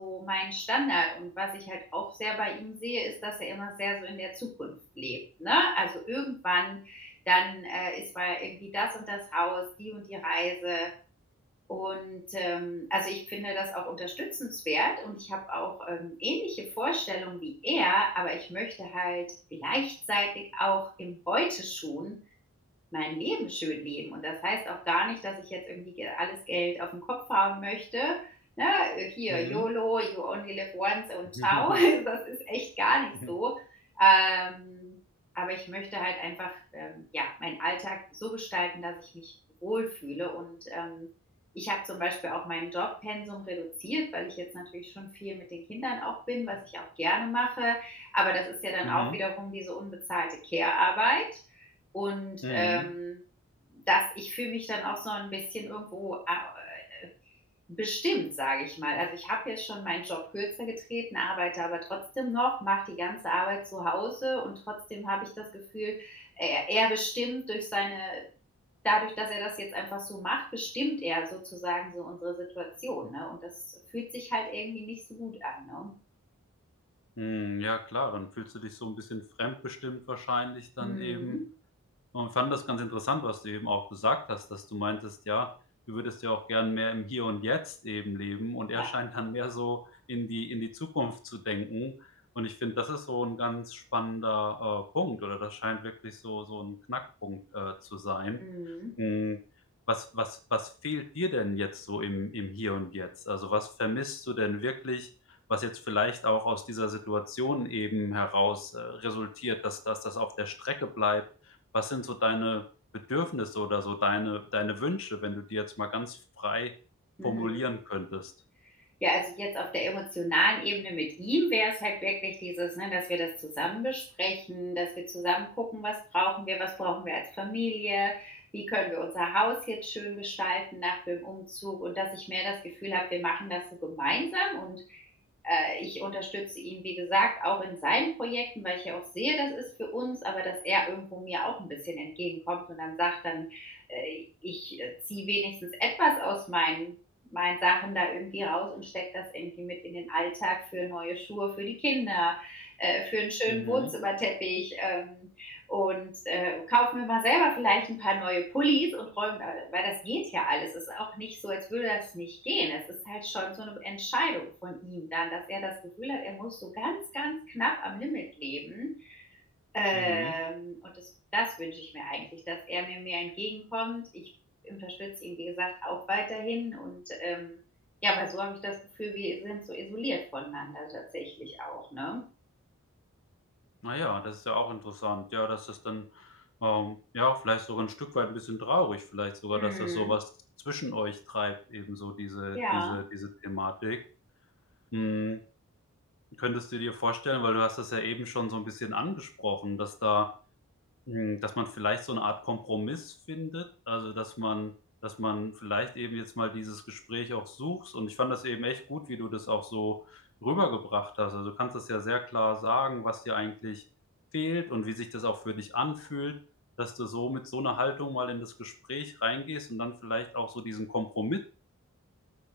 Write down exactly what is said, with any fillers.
so mein Standard. Und was ich halt auch sehr bei ihm sehe, ist, dass er immer sehr so in der Zukunft lebt. Ne? Also irgendwann, dann äh, ist mal irgendwie das und das Haus, die und die Reise. Und ähm, also ich finde das auch unterstützenswert und ich habe auch ähm, ähnliche Vorstellungen wie er, aber ich möchte halt gleichzeitig auch im Heute schon mein Leben schön leben. Und das heißt auch gar nicht, dass ich jetzt irgendwie alles Geld auf den Kopf hauen möchte. Ne? Hier, mhm. YOLO, you only live once und ciao. Das ist echt gar nicht so. Ähm, aber ich möchte halt einfach ähm, ja, meinen Alltag so gestalten, dass ich mich wohlfühle. Und ähm, ich habe zum Beispiel auch mein Jobpensum reduziert, weil ich jetzt natürlich schon viel mit den Kindern auch bin, was ich auch gerne mache. Aber das ist ja dann mhm. auch wiederum diese unbezahlte Care-Arbeit. Und mhm. ähm, dass ich fühle mich dann auch so ein bisschen irgendwo äh, bestimmt, sage ich mal. Also ich habe jetzt schon meinen Job kürzer getreten, arbeite aber trotzdem noch, mache die ganze Arbeit zu Hause und trotzdem habe ich das Gefühl, er, er bestimmt durch seine, dadurch, dass er das jetzt einfach so macht, bestimmt er sozusagen so unsere Situation. Ne? Und das fühlt sich halt irgendwie nicht so gut an. Ne? Hm, ja klar, dann fühlst du dich so ein bisschen fremdbestimmt wahrscheinlich dann mhm. eben. Und ich fand das ganz interessant, was du eben auch gesagt hast, dass du meintest, ja, du würdest ja auch gern mehr im Hier und Jetzt eben leben und er scheint dann mehr so in die, in die Zukunft zu denken. Und ich finde, das ist so ein ganz spannender äh, Punkt oder das scheint wirklich so, so ein Knackpunkt äh, zu sein. Mhm. Was, was, was fehlt dir denn jetzt so im, im Hier und Jetzt? Also was vermisst du denn wirklich, was jetzt vielleicht auch aus dieser Situation eben heraus äh, resultiert, dass, dass das auf der Strecke bleibt? Was sind so deine Bedürfnisse oder so deine, deine Wünsche, wenn du die jetzt mal ganz frei formulieren mhm. könntest? Ja, also jetzt auf der emotionalen Ebene mit ihm wäre es halt wirklich dieses, ne, dass wir das zusammen besprechen, dass wir zusammen gucken, was brauchen wir, was brauchen wir als Familie, wie können wir unser Haus jetzt schön gestalten nach dem Umzug und dass ich mehr das Gefühl habe, wir machen das so gemeinsam und äh, ich unterstütze ihn, wie gesagt, auch in seinen Projekten, weil ich ja auch sehe, das ist für uns, aber dass er irgendwo mir auch ein bisschen entgegenkommt und dann sagt dann, äh, ich äh, ziehe wenigstens etwas aus meinen meinen Sachen da irgendwie raus und stecke das irgendwie mit in den Alltag für neue Schuhe für die Kinder, äh, für einen schönen mhm. Wohnzimmerteppich ähm, und äh, kaufe mir mal selber vielleicht ein paar neue Pullis und räume, weil das geht ja alles. Es ist auch nicht so, als würde das nicht gehen. Es ist halt schon so eine Entscheidung von ihm dann, dass er das Gefühl hat, er muss so ganz, ganz knapp am Limit leben. Ähm, mhm. Und das, das wünsche ich mir eigentlich, dass er mir mehr entgegenkommt. Ich unterstütze ihn, wie gesagt, auch weiterhin und ähm, ja, aber so habe ich das Gefühl, wir sind so isoliert voneinander tatsächlich auch, ne? Naja, das ist ja auch interessant, ja, dass das dann ähm, ja, vielleicht sogar ein Stück weit ein bisschen traurig, vielleicht sogar, dass das so was zwischen euch treibt, eben so diese, Ja. diese, diese Thematik. Hm. Könntest du dir vorstellen, weil du hast das ja eben schon so ein bisschen angesprochen, dass da dass man vielleicht so eine Art Kompromiss findet, also dass man, dass man vielleicht eben jetzt mal dieses Gespräch auch sucht und ich fand das eben echt gut, wie du das auch so rübergebracht hast, also du kannst das ja sehr klar sagen, was dir eigentlich fehlt und wie sich das auch für dich anfühlt, dass du so mit so einer Haltung mal in das Gespräch reingehst und dann vielleicht auch so diesen Kompromiss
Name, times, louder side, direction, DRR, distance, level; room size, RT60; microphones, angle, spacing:
voice 1, 0.0-10.9 11.7-22.2 22.9-28.3 28.6-33.6 34.0-35.0 35.3-39.3 39.6-41.1 41.5-51.3 51.9-53.2 53.9-57.1 57.8-68.2 68.8-73.5 73.9-75.9 80.8-81.4 88.7-88.9 98.4-98.9 117.2-117.6 119.0-135.1 135.4-146.9 147.3-169.2 169.7-174.2 174.6-177.6 178.0-182.3 189.5-190.1 192.5-193.0, equal, 5° left, -2 dB, 5.3 m, -31 dB
voice 2, 29.3-29.7 31.4-31.8 33.2-33.3 48.8-49.2 52.4-52.9 77.2-81.4 82.1-85.5 85.9-89.8 90.1-91.9 92.4-98.4 99.0-99.4 99.9-105.1 105.5-111.2 111.7-112.6 113.1-116.7 117.2-118.3 153.5-153.9 169.9-170.3 183.8-186.3 186.6-190.2 190.7-194.0 194.9-195.4 196.4-200.3 201.1-204.7 205.0-213.8 214.3-216.3 216.8-221.4, left 2 dB, 60° left, 7 dB, 1.8 m, -32 dB
13.5 x 8.5 x 4.0 m, 0.36 s
head